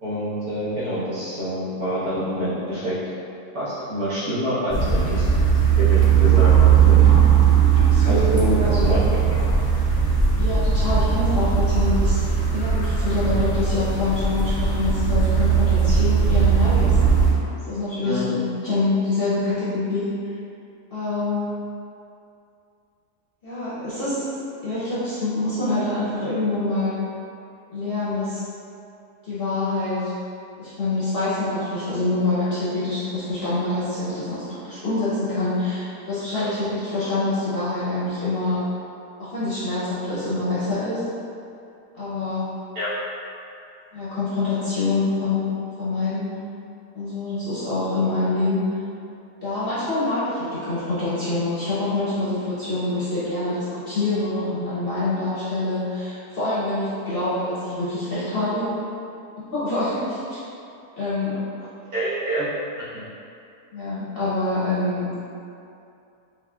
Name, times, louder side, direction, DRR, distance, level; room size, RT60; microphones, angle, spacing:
voice 1, 0.0-3.0 3.5-5.3 5.8-7.0 8.0-9.4 18.0-18.3 36.3-36.5 42.7-42.9 61.9-62.5, equal, 65° right, -11 dB, 1.6 m, -26 dB
sound 1, 4.7-17.3, right 7 dB, 30° left, 0.4 m, -18 dB
voice 2, 7.9-8.9 10.4-17.0 17.7-20.2 20.9-21.5 23.4-27.0 27.7-28.4 29.2-30.1 30.6-38.6 39.2-41.0 41.9-42.5 43.9-46.4 46.9-48.8 49.4-58.7 59.5-60.4 61.0-61.4 63.7-65.1, left 2 dB, 45° left, -12 dB, 0.9 m, -26 dB
5.6 x 2.6 x 2.3 m, 2.6 s
omnidirectional pair, 1.7 m